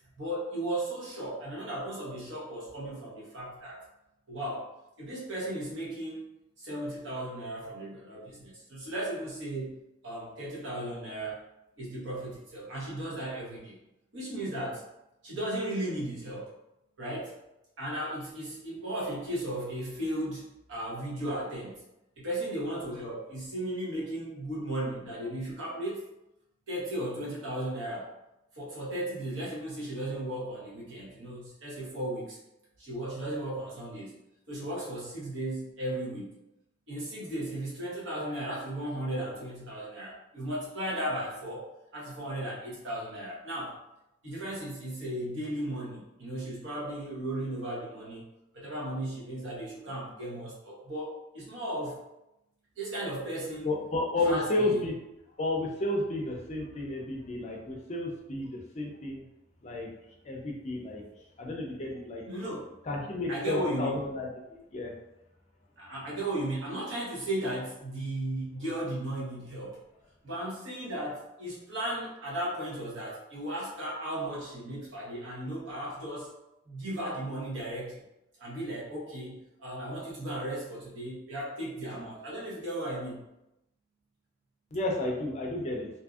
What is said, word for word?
But he was so shocked, and I know that most of the shock was coming from the fact that, wow, if this person is making seventy thousand naira from the donor business, so, so let's even say um, thirty thousand naira is the profit itself, and she does that every day, which means that she doesn't really need his help, right? And uh, it's, it's, it's more of a case of a failed uh, video attempt. The person they want to help is seemingly making good money that if you calculate thirty or twenty thousand naira for, for thirty days, let's even say she doesn't work on the weekends, you know, let's say four weeks, she works, she doesn't work on Sundays. So she works for six days every week. In six days, if it's twenty thousand naira, that's one hundred twenty thousand naira. You multiply that by four, that's four hundred eighty thousand naira. Now, the difference is it's a daily money. You know, she's probably rolling over the money. Whatever money she makes that day, she can't get more stock. But it's more of this kind of person. But, but, but with sales be, but with sales being the same thing every day, like with sales being the same thing like every day, like I don't know if you get it, like no, can she make I get what you mean. Like, yeah. I, I get what you mean. I'm not trying to say that the girl did not need help, but I'm saying that his plan at that point was that he will ask her how much she makes per day, and you know, perhaps just give her the money directly and be like, okay, um, I want you to go and rest for today. Yeah, take the amount. I don't know if you get what I mean. Yes, I do. I do get it.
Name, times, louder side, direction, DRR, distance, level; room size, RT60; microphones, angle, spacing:
voice 1, 0.2-3.8 4.3-4.7 5.0-6.3 6.6-11.4 11.8-13.8 14.1-14.8 15.2-16.5 17.0-17.3 17.8-21.8 22.2-26.0 26.7-28.1 28.5-32.4 32.8-34.1 34.5-36.3 36.9-41.7 41.9-43.7 44.2-48.2 48.5-52.0 52.8-53.7 54.2-54.8 62.3-62.7 63.3-64.1 65.8-69.8 70.2-76.3 76.7-78.0 78.4-83.2, right 1 dB, 65° right, -6 dB, 1.0 m, -35 dB
voice 2, 53.6-54.9 55.4-59.2 59.6-59.9 60.2-61.0 61.4-62.2 62.9-64.9 84.7-85.9, left 2 dB, 35° left, -1 dB, 0.4 m, -32 dB
2.6 x 2.5 x 2.3 m, 0.90 s
head